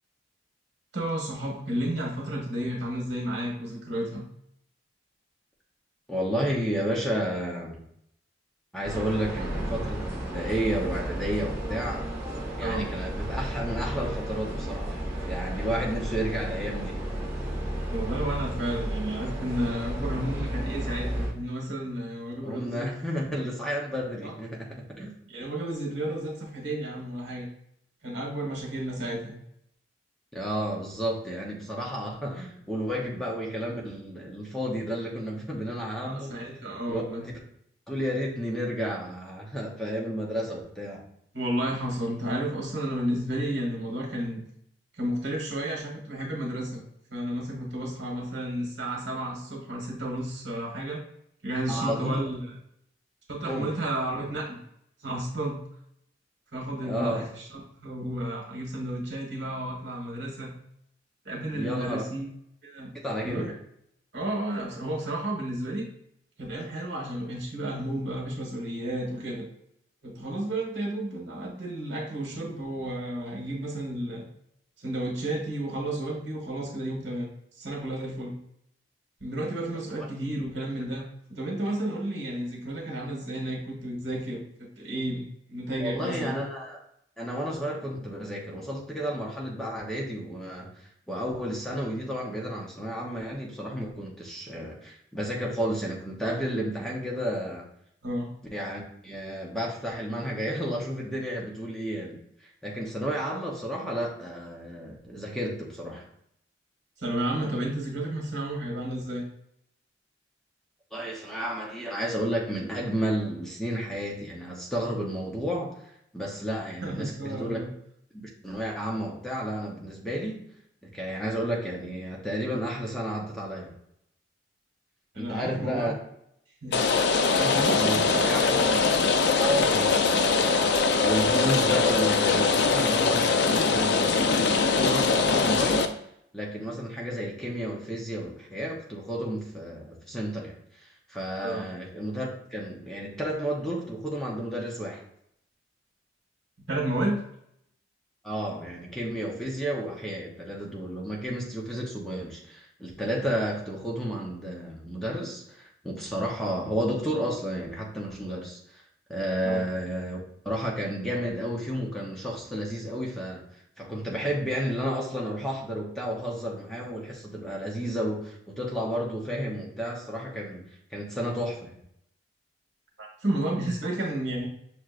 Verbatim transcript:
بتوع الصحاب، كلمني عن الفترة الابتدائية كانت عاملة ازاي معاك وذكرياتها. والله يا باشا، عايز اقول لك ان فتره ابتدائيه واعداديه وبتاع يعني اه. كانت من احلى من احلى الفترات بصراحه. يعني الواحد نفسه يرجع الايام دي. والله وانا فعلا يعني عارف ان اكبر همومنا كان ايه ساعتها، ان مثلا واجب الرياضة قلنا اللي صحيان بدري. اه. يعني واجب الرياضة زاد صفحتين يا عم ولا حاجة. كان اكبر مشاكلنا ساعتها. اه بالظبط، يعني بصراحه والواجب بقى والكلام ال- الفاضي ده اللي كنا بننعى اه عنه. ساعتها اه بس. الواحد تقول يا ريتني نرجع في ايام المدرسه وبتاع. والله حصل، انت عارف اصلا انا بالنسبة لي يعني الموضوع كان كان مختلف شوية عشان كنت بحب المدرسة، فأنا مثلا كنت بصحى مثلا الساعة سبعة الصبح ولا ستة ونص ولا حاجة، أجهز اه الشنطة بقى. طب. الشنطة اوف. حمولتها عربية نقل أصلا، فاخد البتاع في اه الشنطة واجيب سندوتشاتي بقى واطلع المدرسة، تقابل يا نهار، المدرسين كده. جيت على الموضوع كده. كان- اه اه لا بس هو بصراحة بالنسبة لي كانت أيام حلوة عشان ما كانش فيه بقى هموم، بقى مفيش مسؤوليات وكده. كنت خلاص بقى انت يا دوب على قد الأكل والشرب، وأجيب مثلا سندوتشاتي وأخلص واجبي وخلاص كده اليوم تمام، السنة كلها زي الفل. دلوقتي بقى في مسؤوليات كتير وكلام من ده. طب انت مثلا قول لي يعني ذكرياتك كانت عاملة ازاي هناك، كنت بتذاكر، كنت ايه نتائجك والله يعني مثلا؟ انا انا وانا صغير كنت بذاكر، وصلت كده لمرحله بقى اعدادي و... واول الثانوي دي طبعا بعيدا عن الثانويه عامه. يعني بصراحه ما كنتش آه، بذاكر خالص. يعني كنت قبل الامتحان كده اه يعني آه، بفتح المنهج يلا اشوف الدنيا بتقول ايه يعني. لكن ثانويه عامه بصراحه لا، آه، ذاكرت بصراحه. ثانوية عامة، طب انت ذكرياتك مع الثانوية العامة كانت عاملة ازاي؟ والله الثانويه عامه دي انا عايز اقول لك من اجمل سنين حياتي. يعني هتستغرب الموضوع، بس لا يعني ناس كتير مستغرب تقول لك برضه. مش ثانويه عامه وبتاع. لا انا بالنسبه لي كان يعني عايز اقول لك يعني تقريبا احلى سنه عدت عليا. انت انا عارف عارف بقى، والله. الثانويه عامه والصحاب والدروس بقى اللي بصراحه الموضوع كان جميل. انا ما كنتش بحب الماده بتاعت الموبايل، لكن مثلا حاجه زي الكيمياء والفيزياء والاحياء كنت باخدهم في في سنتر يعني. اه، فالمدرس كان يعني الثلاث مواد دول كنت باخدهم عند مدرس واحد. ثلاث مواد. اه يعني كيمياء وفيزياء واحياء، الثلاثه دول اللي هم كيمستري وفيزيكس وبيولوجي. الثلاثه كنت باخدهم عند مدرس. وبصراحه هو دكتور اصلا يعني حتى مش مدرس. اه آه بصراحه كان جامد قوي فيهم، وكان شخص لذيذ قوي. ف فكنت بحب يعني ان انا اصلا اروح احضر وبتاع واهزر معاه، والحصه تبقى لذيذه و... وتطلع برضه فاهم وبتاع. الصراحه كان كانت سنه تحفه يعني. في الموضوع بالنسبة لي كان يعني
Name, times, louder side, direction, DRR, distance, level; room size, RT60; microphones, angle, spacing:
voice 1, 0.9-4.2 12.6-12.9 17.9-23.2 24.2-24.3 25.3-27.5 28.0-29.4 33.0-33.1 36.0-37.2 41.3-44.4 45.0-46.8 47.1-51.0 51.4-52.5 53.3-54.6 55.0-55.6 56.5-60.5 61.2-62.3 62.6-62.9 63.2-63.5 64.1-65.9 66.4-69.5 70.0-74.2 74.8-77.3 77.6-78.4 79.2-86.4 98.0-98.3 107.0-109.2 116.8-117.7 125.1-125.9 126.6-126.8 127.3-128.6 141.4-141.7 146.6-147.2 159.4-159.6 173.0-174.5, right 1 dB, 70° right, -1 dB, 1.4 m, -32 dB
voice 2, 6.1-7.8 8.7-12.1 12.6-15.0 15.2-17.0 22.4-25.1 30.3-36.4 36.9-37.3 37.9-41.0 51.7-52.2 53.5-53.7 56.8-57.2 61.5-62.0 62.9-63.5 80.0-80.1 85.8-86.8 87.2-90.7 91.1-97.7 98.5-106.1 110.9-115.7 116.1-117.6 118.1-120.4 120.8-123.7 125.2-125.9 127.5-130.7 131.0-135.9 136.3-145.0 148.2-158.8 159.1-160.2 160.4-170.6 170.9-171.7, equal, 5° left, -3 dB, 0.7 m, -32 dB
sound 1, 8.8-21.3, right 1 dB, 15° right, 1.2 m, -33 dB
Rain, 126.7-135.9, left 4 dB, 65° left, 0.4 m, -22 dB
6.0 x 2.9 x 2.5 m, 0.73 s
head